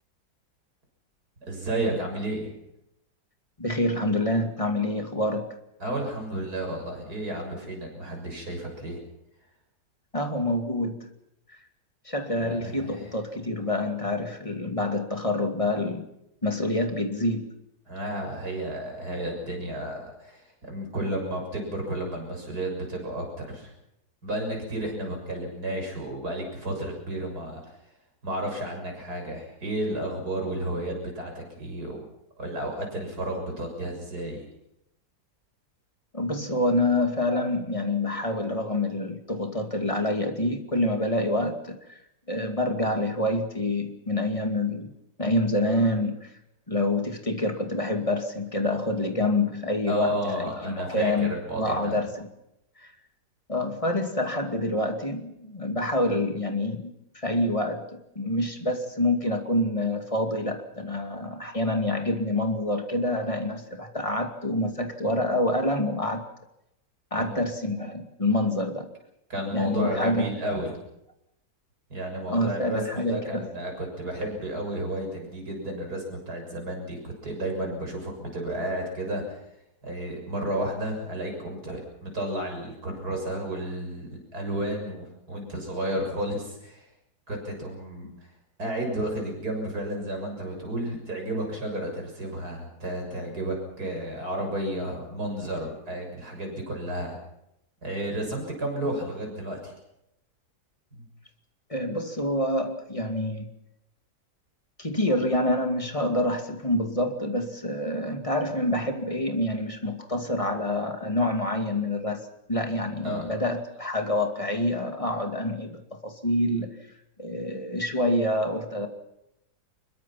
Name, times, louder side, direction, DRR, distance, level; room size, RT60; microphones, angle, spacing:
voice 1, 1.4-2.6 5.8-9.0 12.4-13.0 17.9-23.7 24.2-27.8 28.2-32.0 32.4-34.4 49.9-52.0 67.2-67.4 69.3-70.7 71.9-79.4 79.8-86.8 87.3-88.1 88.6-97.2 97.8-99.8 100.9-101.1 108.7-108.9 113.0-113.3, right 1 dB, 65° right, 2 dB, 7.3 m, -32 dB
voice 2, 3.6-5.6 10.1-11.1 11.5-11.6 12.0-16.1 16.4-17.5 36.1-42.0 42.3-44.9 45.2-46.3 46.7-51.3 51.6-52.3 52.8-52.9 53.5-66.2 67.1-68.9 69.5-70.6 72.3-73.5 101.7-103.5 104.8-116.7 117.2-118.9, left 1 dB, 20° left, 5 dB, 2.5 m, -27 dB
24.5 x 22.5 x 5.9 m, 0.82 s
omnidirectional pair, 1.8 m